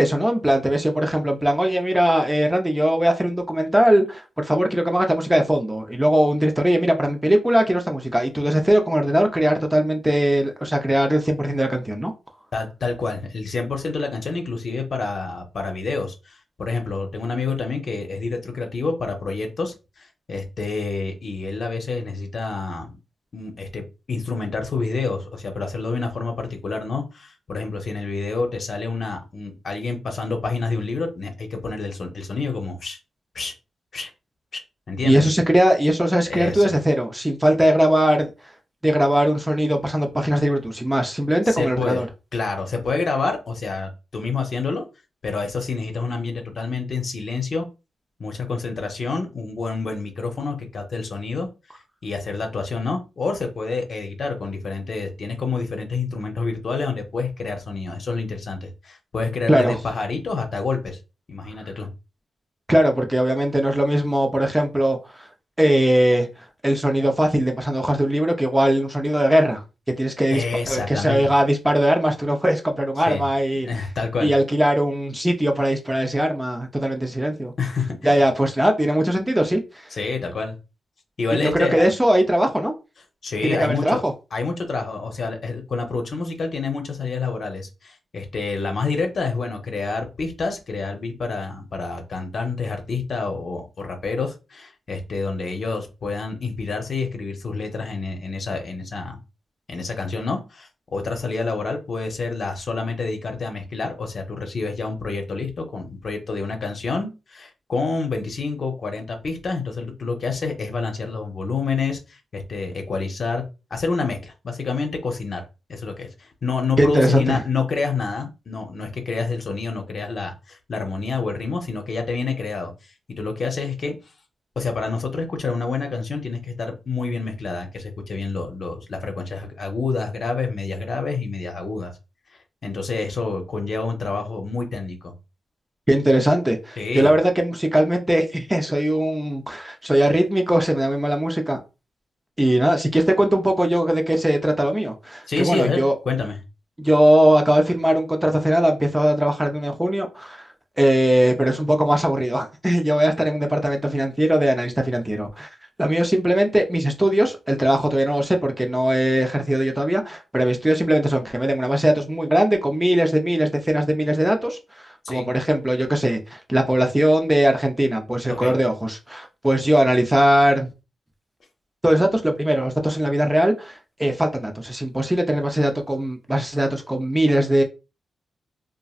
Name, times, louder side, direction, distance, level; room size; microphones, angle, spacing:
voice 1, 0.0-12.1 35.0-38.3 38.8-42.1 59.5-59.8 62.7-65.0 65.6-66.3 66.6-69.6 70.0-73.7 74.2-77.5 78.0-79.6 81.4-82.7 83.4-84.1 116.8-117.4 135.9-141.6 142.4-145.9 146.8-150.5 150.8-155.5 155.8-164.6 164.8-170.7 171.8-177.6, right 1 dB, 10° right, 0.5 m, -20 dB
voice 2, 12.5-23.0 23.3-33.0 33.3-33.5 33.9-34.1 34.5-34.6 34.9-35.3 36.3-36.7 41.5-42.1 42.3-44.8 45.2-47.7 48.2-51.5 52.0-61.0 61.3-61.9 70.3-71.3 73.0-73.2 73.6-74.3 77.6-78.2 79.9-80.6 81.2-81.8 83.2-84.0 84.3-99.2 99.7-113.4 113.7-122.7 123.2-123.9 124.6-131.9 132.6-135.1 136.8-137.1 145.3-146.4 165.0-165.3 168.3-168.5, left 4 dB, 60° left, 0.8 m, -28 dB
3.0 x 2.5 x 2.3 m
cardioid pair, 85°, 0 cm